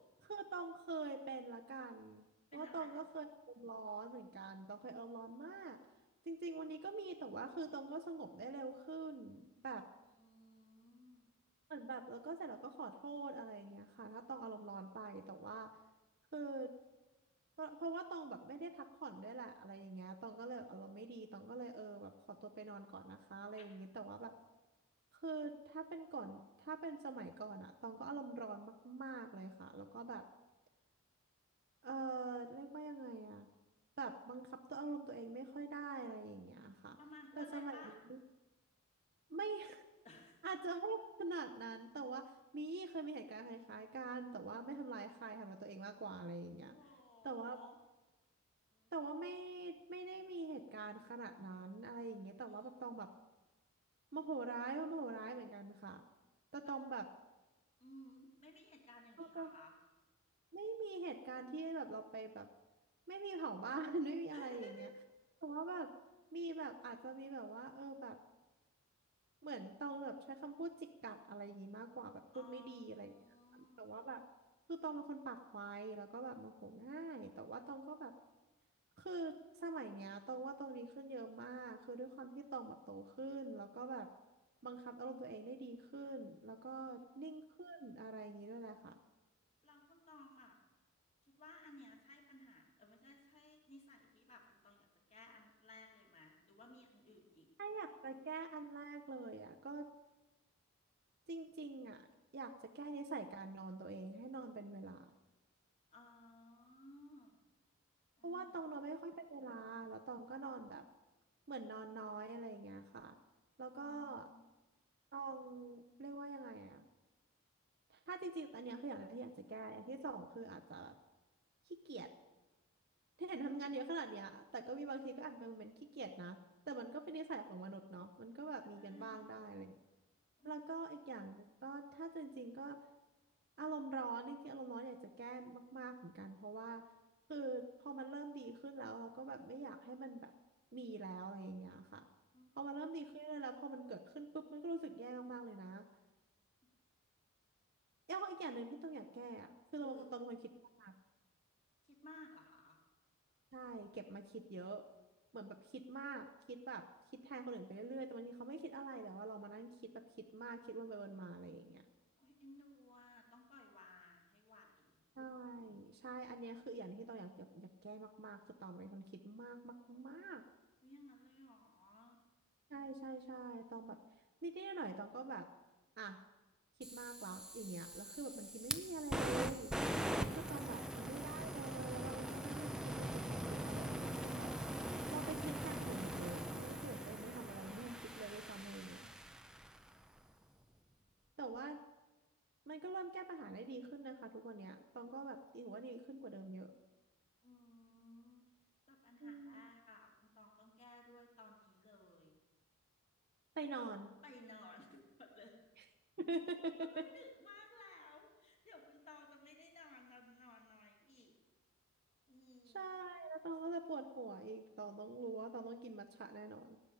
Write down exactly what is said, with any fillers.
คือต้องเคยเป็นละกันเพราะเป็นอะไรตองก็เคยอารมณ์ร้อนเหมือนกันตองเคยอารมณ์ร้อนมากจริงๆวันนี้ก็มีแต่ว่าคือตองก็สงบได้เร็วขึ้นแบบอืมเหมือนแบบแล้วก็เสร็จแล้วก็ขอโทษอะไรอย่างเงี้ยค่ะถ้าตองอารมณ์ร้อนไปแต่ว่าคือเพราะเพราะว่าตองแบบไม่ได้พักผ่อนด้วยแหละอะไรอย่างเงี้ยตองก็เลยอารมณ์ไม่ดีตองก็เลยเออแบบขอตัวไปนอนก่อนนะคะอะไรอย่างงี้แต่ว่าแบบคือถ้าเป็นก่อนถ้าเป็นสมัยก่อนอะตองก็อารมณ์ร้อนมากๆเลยค่ะแล้วก็แบบ เออเรียกว่ายังไงอะแบบบังคับตัวอารมณ์ตัวเองไม่ค่อยได้อะไรอย่างเงี้ยค่ะประมาณแต่เพื่อนเลยปะสมัยนี้ไม่อาจจะไม่ขนาดนั้นแต่ว่ามีเคยมีเหตุการณ์คล้ายๆกันแต่ว่าไม่ทำร้ายใครทำร้ายตัวเองมากกว่าอะไรอย่างเงี้ยอ๋แต่ว่าอแต่ว่าไม่ไม่ได้มีเหตุการณ์ขนาดนั้นอะไรอย่างเงี้ยแต่ว่าแบบต้องแบบโมโหร้ายโมโหร้ายเหมือนกันค่ะแต่ต้องแบบ อืมไม่มีเหตุการณ์อย่างนี้เหรอคะไม่มีเหตุการณ์ที่แบบเราไปแบบไม่มีเผาบ้านไม่มีอะไรอย่างเงี้ยแต่ว่าแบบมีแบบอาจจะมีแบบว่าเออแบบเหมือนตองแบบใช้คำพูดจิกกัดอะไรอย่างงี้มากกว่าแบบพูอ๋อดไม่ดีอะไรอย่างเงี้ยค่ะแต่ว่าแบบคือตองเป็นคนปากไวแล้วก็แบบโมโหง่ายแต่ว่าตองก็แบบคือสมัยเนี้ยตองว่าตองดีขึ้นเยอะมากคือด้วยความที่ตองแบบโตขึ้นแล้วก็แบบบังคับอารมณ์ตัวเองได้ดีขึ้นแล้วก็นิ่งขึ้นอะไรอย่างงี้ด้วยแหละค่ะ เราคุณตองแบบคิดว่าอันเนี้ยใช่ปัญหาเออไม่ใช่ใช่นิสัยที่แบบคุณตองอยากจะแก้อันแรกเลยไหมหรือว่ามีอันอื่นอีกถ้าอยากจะแก้อันแรกเลยอ่ะก็จริงๆอ่ะอยากจะแก้นิสัยการนอนตัวเองให้นอนเป็นเวลาอ๋อเพราะว่าตองนอนไม่ค่อยเป็นเวลาแล้วตองก็นอนแบบเหมือนนอนน้อยอะไรอย่างเงี้ยค่ะแล้วก็อ๋อตองเรียกว่ายังไงอ่ะถ้าจริงๆอันเนี้ยคืออย่างแรกที่อยากจะแก้อย่างที่สองคืออาจจะขี้เกียจที่เห็นทำงานเยอะขนาดเนี้ยแต่ก็มีบางทีก็อาจจะเป็นขี้เกียจนะแต่มันก็เป็นนิสัยของมนุษย์เนาะมันก็แบบมีใช่กันบ้างได้อะไรอย่างเลย แล้วก็อีกอย่างก็ถ้าจริงๆก็อารมณ์ร้อนจริงๆอารมณ์ร้อนอยากจะแก้มากๆเหมือนกันเพราะว่าคือพอมันเริ่มดีขึ้นแล้วเราก็แบบไม่อยากให้มันแบบมีแล้วอะไรอย่างเงี้ยค่ะอืมพอมันเริ่มดีขึ้นแล้วพอมันเกิดขึ้นปุ๊บมันก็รู้สึกแย่มากๆเลยนะแล้วก็อีกอย่างหนึ่งที่ต้องอยากแก้อะคือเราคือต้องคนคิดมากคิดมากเหรอคะใช่เก็บมาคิดเยอะเหมือนแบบคิดมากคิดแบบคิดแทนคนอื่นไปเรื่อยๆแต่บางทีเขาไม่คิดอะไรแต่ว่าเรามานั่งคิดแบบคิดมากคิดวนไปวนมาอะไรอย่างเงี้ย โอ้ยเอ็นดูอ่ะต้องปล่อยวางให้ไหวใช่ใช่อันเนี้ยคืออย่างที่ต้องอยากอยากอยากแก้มากๆคือตองเป็นคนคิดมากมากมากไม่อย่างนั้นเลยเหรอใช่ใช่ใช่ตองแบบนิดนิดหน่อยๆตองก็แบบอ่ะคิดมากแล้วอย่างเงี้ยแล้วคือแบบบางทีไม่มีอะไรเลยก็ตองแบบทำไม่ได้เลยเราไปคิดแทนคนอื่นเลยเหมือนตัวเองไม่ทำอะไรไม่ยังคิดเลยด้วยซ้ำอะไรเงี้ยแต่ว่ามันก็เริ่มแก้ปัญหาได้ดีขึ้นนะคะทุกวันเนี้ยตองก็แบบถือว่าดีขึ้นกว่าเดิมเยอะอืมแต่ปัญหาแรกอะคุณตองต้องแก้ด้วยตอนนี้เลย ไปนอน ไปนอนหมดเลยเพราะมันดึกมากแล้วเดี๋ยวคุณตองจะไม่ได้นอนตอนนอนน้อยอีกอืมใช่แล้วตองก็จะปวดหัวอีกตองต้องรู้ว่าตองต้องกินมัทฉะแน่นอน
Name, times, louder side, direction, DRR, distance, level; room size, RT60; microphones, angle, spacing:
voice 1, 0.2-2.2 2.5-3.3 3.6-5.8 6.3-9.8 11.7-15.7 16.3-16.7 17.6-24.3 25.2-30.2 31.8-33.5 34.0-37.0 37.4-38.2 39.3-39.8 40.4-46.8 47.2-47.6 48.9-53.1 54.1-56.0 56.5-57.0 59.2-59.5 60.5-62.5 63.1-64.9 65.4-65.9 66.3-68.2 69.4-73.1 73.8-74.2 74.7-78.1 79.0-84.1 84.6-89.0 97.6-99.9 101.3-102.1 102.3-105.1 108.2-110.8 111.5-113.1 113.6-114.3 115.1-116.8 117.9-120.9 121.7-122.1 123.2-126.4 126.7-129.7 130.4-132.8 133.6-136.8 137.3-140.3 140.7-142.0 142.6-145.9 148.1-150.4 150.8-150.9 153.5-154.8 155.3-156.8 157.1-160.0 160.3-161.8 165.2-170.4 172.7-174.0 174.4-175.5 176.0-176.2 176.8-179.7 180.2-184.5 185.1-189.1 191.4-191.8 192.7-196.7 199.2-199.6 203.6-204.1 206.2-207.0 212.7-216.8, right 3 dB, 45° right, 5 dB, 0.7 m, -45 dB
voice 2, 2.5-3.0 10.1-11.3 23.6-23.7 37.0-38.0 40.0-40.4 46.7-47.8 48.7-48.9 52.5-53.0 56.6-56.8 57.8-59.7 64.3-65.0 72.3-73.8 86.7-87.0 89.6-90.6 91.4-97.5 105.9-107.4 108.2-108.8 113.8-114.4 128.8-129.4 130.4-130.6 142.3-142.5 149.8-150.1 151.8-152.8 162.2-165.0 170.8-172.2 197.4-198.4 198.9-202.4 203.7-203.9 204.2-205.6 206.8-211.3 212.3-212.8, left 1 dB, 30° left, 1 dB, 2.7 m, -59 dB
Fire, 176.8-189.9, right 1 dB, 5° right, 0.5 m, -42 dB
17.5 x 7.0 x 9.9 m, 1.1 s
head